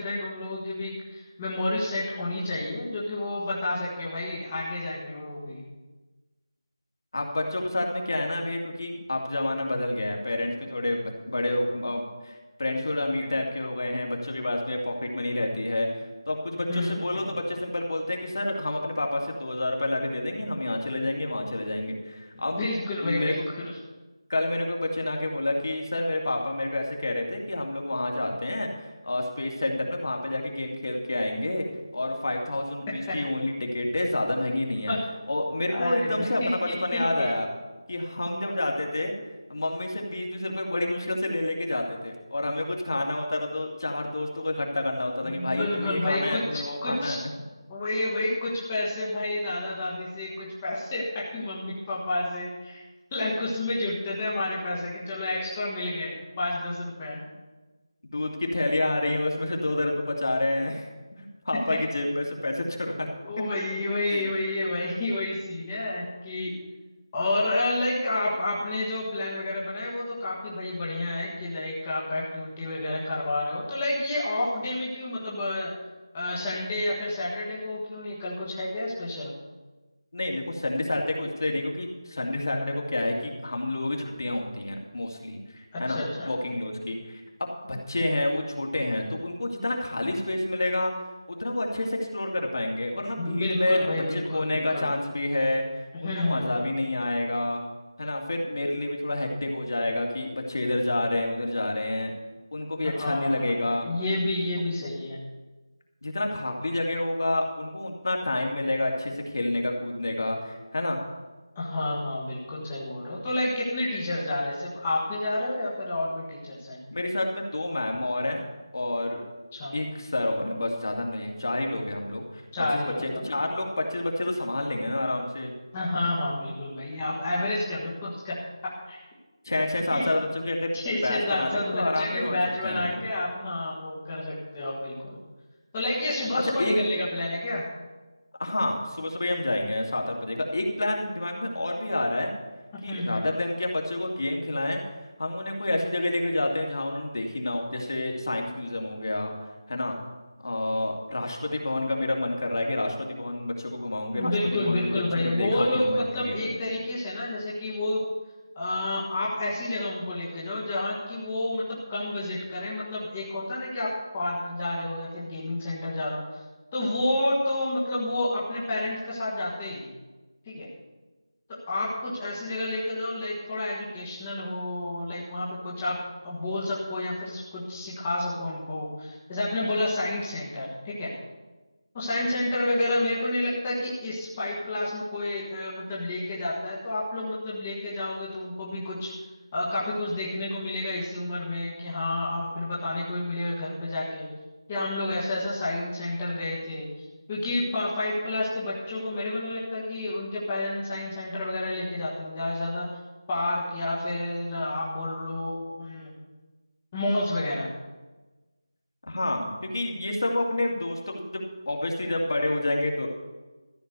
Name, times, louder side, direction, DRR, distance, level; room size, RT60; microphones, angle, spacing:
voice 1, 0.0-5.6 16.7-17.4 22.6-23.6 32.9-33.2 34.9-35.0 35.7-37.3 45.2-47.2 47.7-52.8 53.1-57.2 61.5-61.8 63.2-66.5 67.1-75.7 76.1-79.3 85.7-86.3 93.2-94.9 96.0-96.7 102.8-105.2 111.5-116.8 119.5-119.8 122.5-123.4 125.7-129.0 129.9-130.0 130.7-135.2 135.7-137.6 142.7-143.3 154.1-158.0 158.5-166.2 166.7-169.9 170.4-170.7 171.5-176.0 176.2-181.1 181.9-189.1 189.5-194.3 194.7-202.9 203.3-206.1 206.9-207.7, left 2 dB, 15° left, -6 dB, 1.4 m, -30 dB
voice 2, 7.1-22.7 23.0-23.3 24.3-31.6 31.9-34.9 35.3-37.5 37.9-39.1 39.5-47.3 58.1-60.9 61.2-63.1 64.1-64.3 80.1-90.9 91.3-93.8 94.1-95.6 96.0-97.6 98.0-102.1 102.5-103.9 106.0-111.0 116.9-118.4 118.7-119.2 119.7-122.4 122.7-125.5 129.4-132.4 132.6-133.0 136.3-136.8 138.4-142.3 142.8-144.8 145.2-149.3 149.7-150.0 150.4-156.5 209.1-213.1, left 1 dB, 45° left, 1 dB, 2.3 m, -28 dB
14.0 x 6.2 x 8.2 m, 1.2 s
figure-of-eight pair, 175°, 3 cm